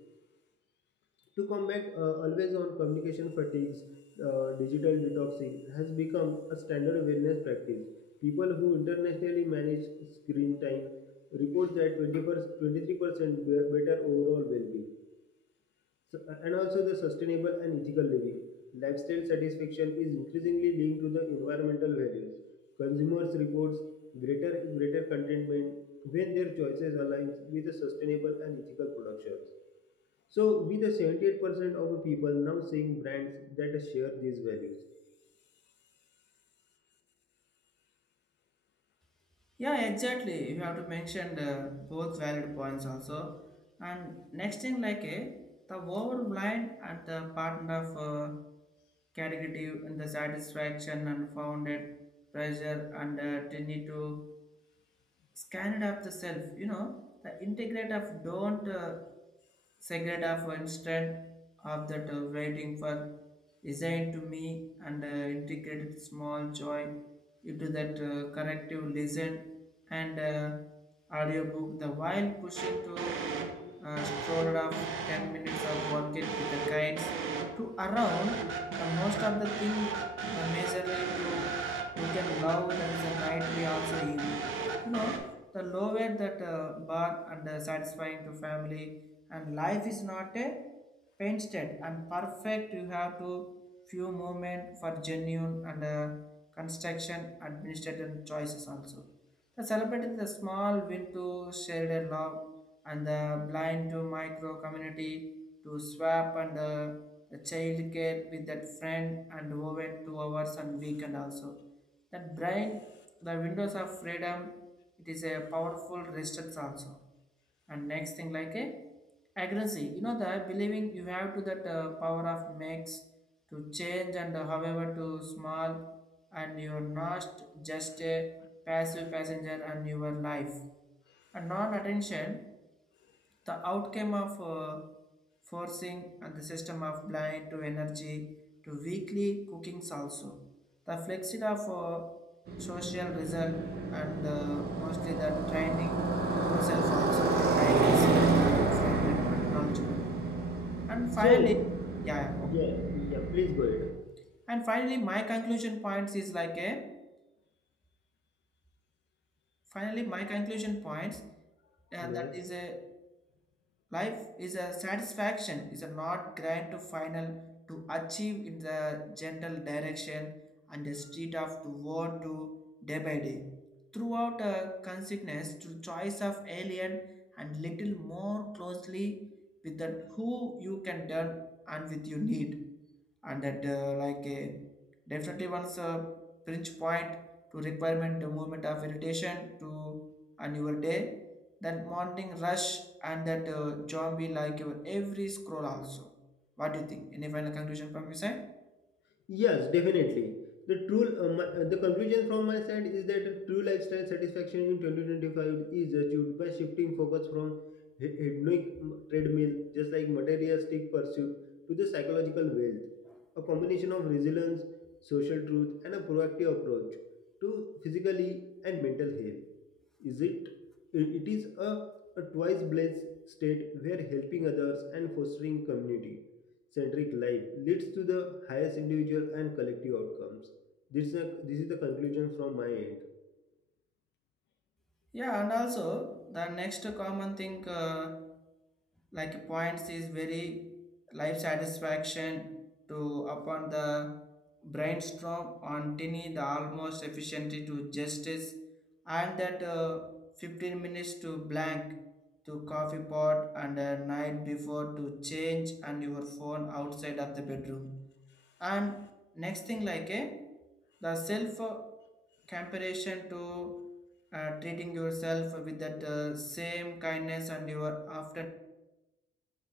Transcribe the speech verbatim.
To combat uh, always on communication fatigues, uh, digital detoxing has become a standard wellness practice. People who internationally manage screen time report that twenty twenty-three percent better overall well-being. So, and also the sustainable and ethical living. Lifestyle satisfaction is increasingly linked to the environmental values. Consumers reports greater greater contentment when their choices align with the sustainable and ethical productions. So, with the seventy-eight percent of the people now seeing brands that share these values. Yeah, exactly. You have to mention the both valid points also. And next thing, like a the over blind and the part of uh, category in the satisfaction and founded pressure and uh, need to scan it up the self. You know, the integrate of don't uh, segregate of instead of that uh, waiting for design to me and uh, integrated small joy into that uh, corrective listen and uh, audiobook the while pushing to uh, stroll of ten minutes of working with the guides to around the most of the thing the majorly to you can love that is a nightly also evening you know the lower that uh, bar and uh, satisfying to family and life is not a painted and perfect you have to few moment for genuine and uh, construction administrative choices also the celebrating the small win to share a love and the blind to micro community to swap and uh, the child care with that friend and over two hours and weekend also that brain the windows of freedom it is a powerful resistance also and next thing like a accuracy you know that believing you have to that uh, power of makes to change and uh, however to small and you're not just a passive passenger in your life and non-attention the outcome of uh, forcing and the system of blind to energy to weekly cookings also the flexit of uh, social result and uh, mostly the training yourself also I can see from knowledgeable and finally So, yeah yeah, okay. yeah, yeah, please go ahead. And finally my conclusion points is like a finally my conclusion points uh, that Yes. is a life is a satisfaction is a not grand to final to achieve in the gentle direction and the street of to word to day by day throughout a consequence to choice of alien and little more closely with that who you can done and with your need and that uh, like a definitely once a pinch point to requirement the movement of irritation to on your day that morning rush and that uh, zombie like your every scroll also what do you think any final conclusion from your side Yes, definitely. The true uh, my, uh, the conclusion from my side is that true lifestyle satisfaction in twenty twenty-five is achieved by shifting focus from he- hedonic treadmill, just like materialistic pursuit, to the psychological wealth. A combination of resilience, social truth, and a proactive approach to physically and mental health. Is it? It is a, a twice blessed state where helping others and fostering community centric life leads to the highest individual and collective outcomes. This is, a, this is the conclusion from my end. yeah and also the next common thing uh, like points is very life satisfaction to upon the brainstorm on tiny the almost efficiency to justice and that uh, fifteen minutes to blank to coffee pot and a night before to change and your phone outside of the bedroom and next thing like a the self uh, comparison to uh, treating yourself with that uh, same kindness and your after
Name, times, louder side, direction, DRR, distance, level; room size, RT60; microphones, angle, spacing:
voice 1, 1.4-3.8 4.2-7.8 8.2-10.9 11.3-14.9 16.1-18.4 18.7-22.3 22.8-23.8 24.1-25.8 26.0-29.4 30.3-34.8 151.2-151.5 152.4-153.9 160.3-160.4 162.0-162.4 199.3-200.4 200.7-207.6 208.0-211.3 211.7-212.8 213.4-214.6 215.0-216.9 217.4-219.4 220.0-220.4 220.9-221.9 222.2-223.1 223.4-226.2 226.7-230.4 230.9-233.0, left 7 dB, 60° left, 7 dB, 0.5 m, -31 dB
voice 2, 39.6-43.4 43.8-45.4 45.7-48.4 49.1-51.9 52.3-54.3 55.5-59.1 59.8-63.2 63.6-67.0 67.4-69.4 69.9-70.7 71.1-73.2 73.8-77.1 77.6-78.5 78.8-79.9 80.3-81.6 82.0-84.4 84.8-89.0 89.3-90.6 91.2-93.5 93.9-96.2 96.6-99.1 99.6-102.4 102.8-105.3 105.6-107.0 107.3-111.6 112.1-112.8 113.2-114.6 115.0-117.0 117.7-118.8 119.4-123.0 123.5-125.9 126.3-128.3 128.7-130.7 131.3-132.4 133.5-134.9 135.5-138.3 138.6-140.4 140.9-142.1 142.6-146.0 146.4-150.1 150.9-151.5 152.0-152.5 154.5-156.9 159.7-161.3 161.9-162.9 163.9-170.3 170.7-173.6 173.9-177.1 177.3-179.3 179.6-182.7 183.2-184.7 185.1-186.1 186.5-187.2 187.5-190.0 190.4-191.2 191.6-196.1 196.6-198.5 235.1-238.3 239.1-240.7 241.1-242.5 242.9-244.2 244.6-248.5 249.1-250.1 250.4-251.9 252.5-258.0 258.6-259.1 259.3-260.4 261.0-261.9 262.5-263.8 264.3-268.5, equal, ahead, 5 dB, 0.7 m, -36 dB
sound 1, 72.6-73.6 74.0-77.6 78.0-85.2, right 4 dB, 85° right, 0.8 m, -35 dB
Motorcycle, 142.5-153.9, right 3 dB, 55° right, 1.0 m, -30 dB
6.6 x 4.6 x 3.5 m, 1.1 s
cardioid pair, 90°, 20 cm